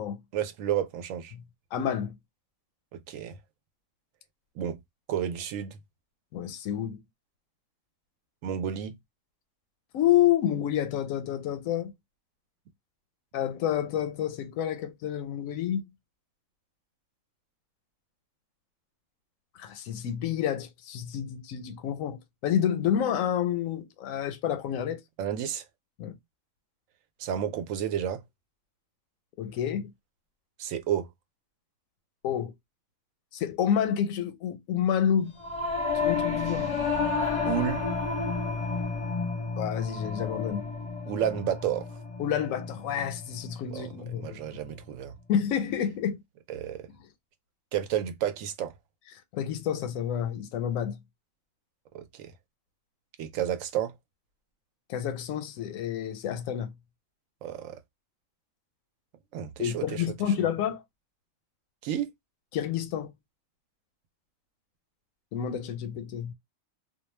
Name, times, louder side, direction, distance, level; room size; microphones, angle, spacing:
voice 1, 0.3-1.3 2.9-3.4 4.6-4.8 5.1-5.8 8.4-8.9 25.2-25.6 27.2-28.2 30.6-31.1 37.4-37.8 41.1-41.9 43.7-43.9 44.2-45.1 46.5-46.9 47.7-48.7 51.9-52.3 53.2-53.9 57.4-57.8 59.3-60.0 61.8-62.1, right 10 dB, 80° right, 1.0 m, -31 dB
voice 2, 1.7-2.2 6.3-7.0 9.9-11.9 13.3-15.8 19.6-25.0 26.0-26.1 29.4-29.9 32.2-32.5 33.3-35.3 35.9-36.7 39.6-40.6 42.2-44.4 45.3-46.2 47.0-47.1 49.3-51.0 54.9-56.7 59.6-60.8 62.5-63.1 65.3-66.3, left 9 dB, 85° left, 1.0 m, -29 dB
Singing / Musical instrument, 35.4-44.9, left 4 dB, 35° left, 0.6 m, -31 dB
2.3 x 2.1 x 3.1 m
omnidirectional pair, 1.4 m